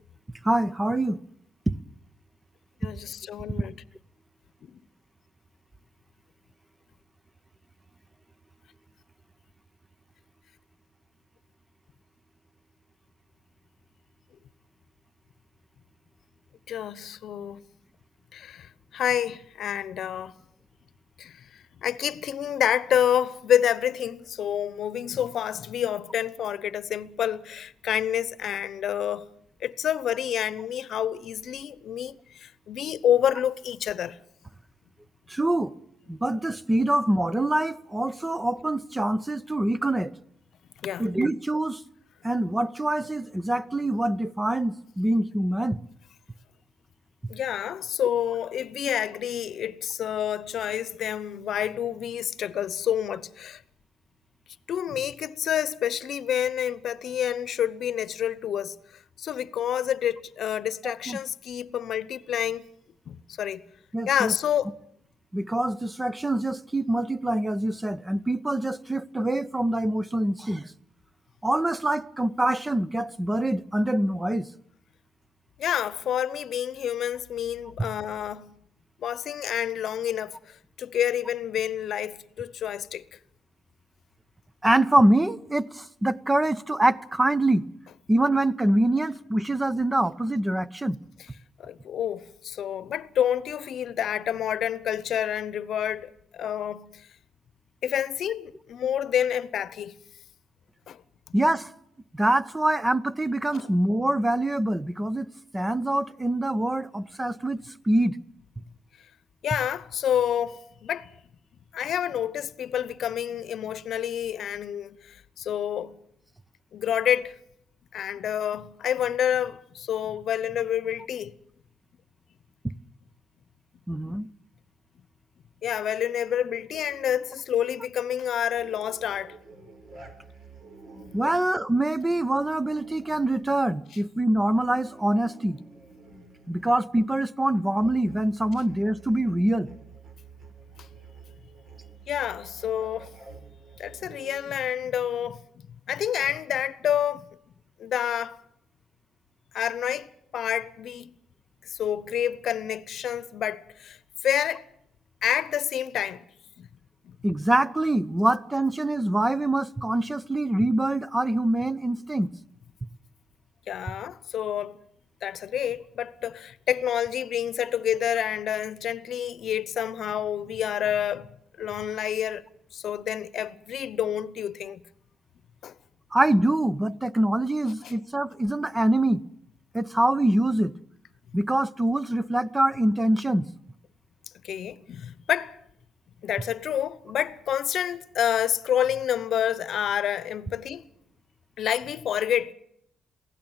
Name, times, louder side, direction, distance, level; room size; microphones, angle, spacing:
voice 1, 0.4-1.2 1.7-1.8 35.3-35.7 36.1-40.1 41.0-41.8 42.2-45.8 60.8-61.2 63.9-64.3 65.3-70.6 71.4-74.5 84.6-87.6 88.1-91.0 101.3-101.7 102.2-105.3 105.5-107.6 107.9-108.2 123.9-124.3 131.1-135.6 136.5-139.7 157.2-162.3 176.1-179.2 179.7-180.7 181.3-183.5, right 1 dB, 15° right, 0.9 m, -24 dB
voice 2, 2.8-3.7 4.7-4.8 16.7-17.6 18.3-20.3 21.2-21.4 21.8-29.3 29.6-34.2 40.8-41.1 47.3-53.6 54.7-58.7 59.2-62.6 63.1-63.6 64.1-64.7 75.6-78.5 79.0-80.4 80.8-83.0 91.6-97.1 97.8-100.0 100.9-101.0 103.5-103.7 109.4-111.1 111.7-116.0 116.7-117.3 117.9-121.4 125.6-129.4 131.3-131.4 138.5-138.6 142.1-143.1 143.8-145.4 145.9-147.3 147.8-148.4 149.5-151.1 151.6-154.0 154.2-154.6 155.2-156.2 156.6-156.7 157.0-157.2 163.7-164.8 165.2-171.3 171.6-172.4 172.7-174.8 175.6-175.7 177.8-177.9 184.4-185.6 186.2-190.9 191.6-192.5, left 10 dB, 65° left, 0.9 m, -28 dB
sound 1, 126.7-127.4 128.5-131.4 131.9-133.5 134.4-136.8 137.8-144.4, right 4 dB, 50° right, 4.6 m, -49 dB
23.0 x 16.5 x 8.9 m
cardioid pair, 90°, 0 cm